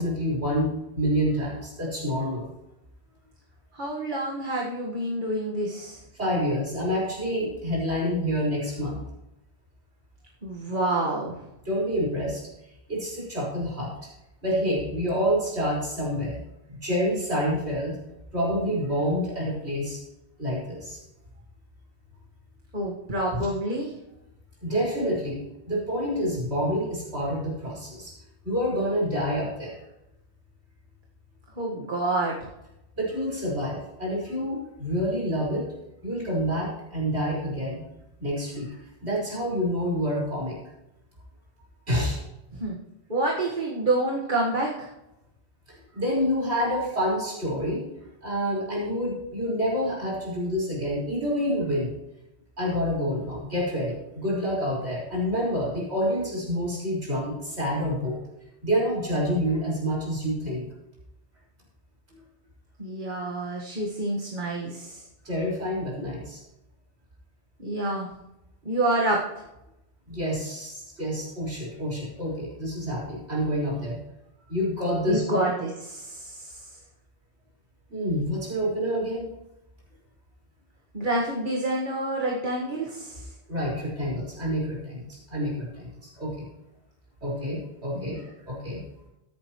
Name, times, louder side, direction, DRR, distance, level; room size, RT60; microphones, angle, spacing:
voice 1, 0.0-2.5 6.1-9.0 11.7-12.4 12.9-13.9 14.4-16.4 16.7-18.0 18.3-20.0 20.4-21.0 23.3-23.5 24.6-28.1 28.4-29.8 33.0-35.7 36.0-37.8 38.2-40.6 41.9-42.2 45.7-47.9 48.2-51.9 52.6-58.2 58.6-60.7 65.3-66.4 70.1-74.0 74.5-75.4 77.9-79.3 83.5-86.5 87.2-88.8, equal, 70° right, -4 dB, 5.4 m, -28 dB
voice 2, 3.7-6.0 10.4-11.4 22.7-23.9 31.6-32.4 42.5-42.8 43.1-44.9 62.8-65.0 67.6-68.1 68.7-69.2 75.1-76.7 80.9-83.3 88.0-88.1, right 2 dB, 45° right, -3 dB, 1.9 m, -28 dB
14.0 x 10.5 x 3.1 m, 0.89 s
omnidirectional pair, 1.1 m